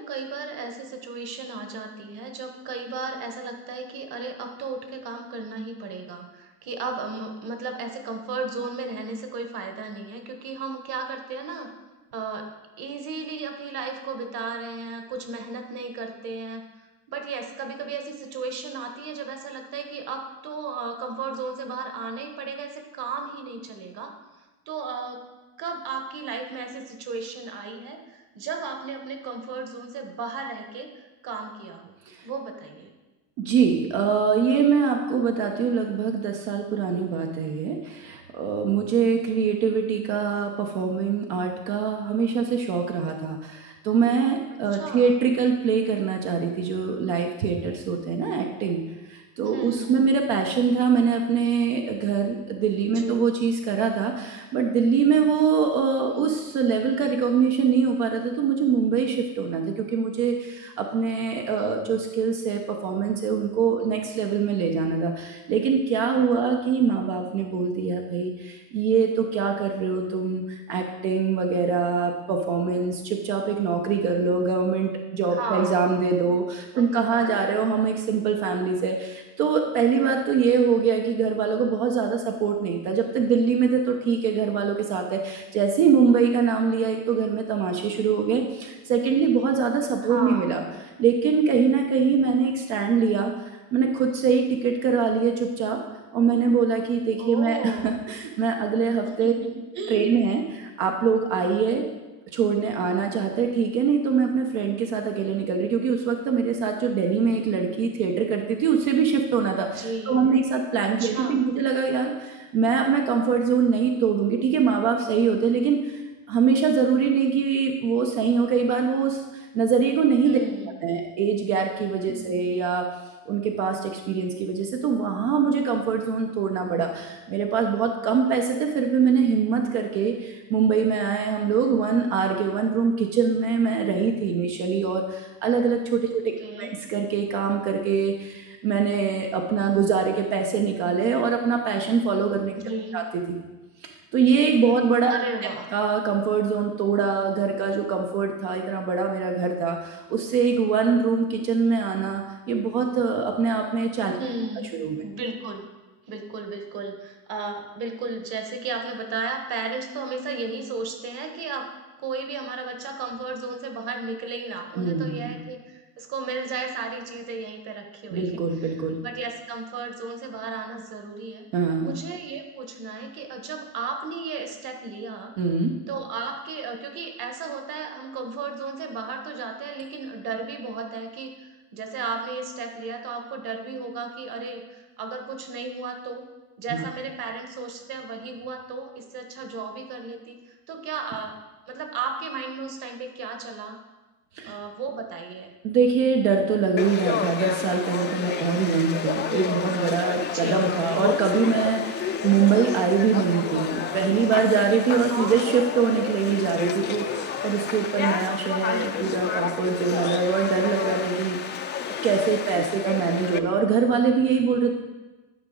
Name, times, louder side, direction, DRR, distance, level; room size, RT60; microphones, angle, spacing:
voice 1, 0.0-11.7 12.1-12.5 12.8-16.6 17.1-24.1 24.7-25.2 25.6-32.0 32.2-32.9 44.7-45.2 49.4-50.1 52.9-53.2 56.1-56.4 61.6-61.9 75.3-76.1 76.7-77.7 90.0-90.6 97.2-98.0 99.0-100.0 109.8-110.2 110.8-111.4 120.2-121.0 122.1-122.4 136.4-136.8 142.5-143.0 145.0-145.7 154.1-155.7 156.1-161.7 162.0-168.7 169.0-171.5 171.8-175.3 175.9-186.2 186.6-191.4 191.7-193.8 194.4-195.5 199.3-199.6 200.3-201.1 205.1-205.6 208.7-209.1, right 4 dB, 50° right, 5 dB, 1.4 m, -34 dB
voice 2, 33.4-48.8 49.1-90.6 91.0-95.8 96.1-99.3 99.9-101.8 102.3-116.0 116.3-120.4 120.8-122.9 123.3-136.2 136.6-142.5 142.9-143.4 143.8-145.2 145.7-154.2 154.7-155.0 164.8-165.4 168.1-169.0 171.5-171.9 175.4-175.7 186.7-186.9 194.4-194.6 195.6-214.7, right 6 dB, 80° right, 3 dB, 1.0 m, -23 dB
Conversation / Crowd, 196.8-213.4, left 8 dB, 25° left, 0.3 m, -30 dB
11.5 x 5.2 x 3.8 m, 1.1 s
supercardioid pair, 110°, 47 cm